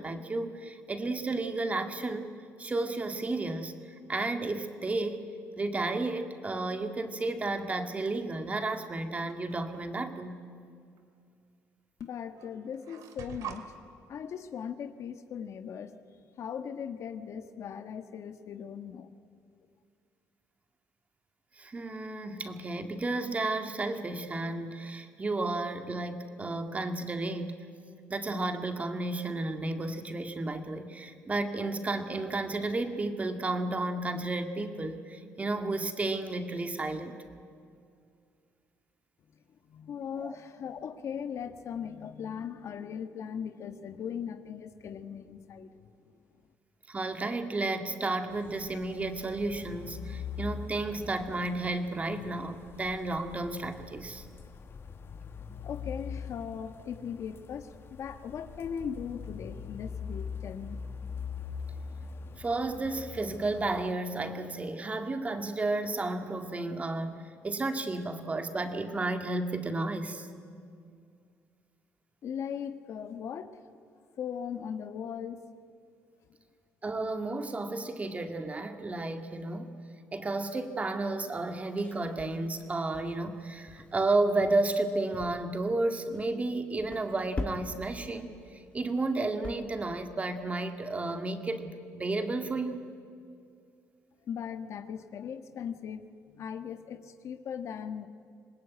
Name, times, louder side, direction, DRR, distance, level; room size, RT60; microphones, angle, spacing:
voice 1, 0.0-2.3 2.6-3.7 4.1-5.3 5.6-10.4 21.6-27.6 28.1-37.2 40.2-40.4 46.9-54.2 62.4-70.3 76.8-79.7 80.1-92.8, right 2 dB, 25° right, 6 dB, 2.1 m, -32 dB
sound 1, 9.3-9.8 11.0-11.1 12.0-12.1 12.4-13.7, right 10 dB, 80° right, 2.4 m, -44 dB
voice 2, 12.0-13.7 14.1-16.0 16.4-19.1 39.7-45.9 55.6-60.8 72.2-73.6 74.2-75.6 94.3-98.1, left 7 dB, 60° left, 9 dB, 1.4 m, -39 dB
sound 2, 48.3-63.9, left 6 dB, 45° left, 1.4 m, -43 dB
sound 3, 81.6-83.4 83.7-84.0 84.4-84.8 85.1-85.7 85.9-86.3 86.8-87.9 88.3-88.5 88.8-89.5, left 2 dB, 25° left, 2.4 m, -42 dB
26.0 x 19.5 x 9.6 m, 2.3 s
cardioid pair, 105°, 6 cm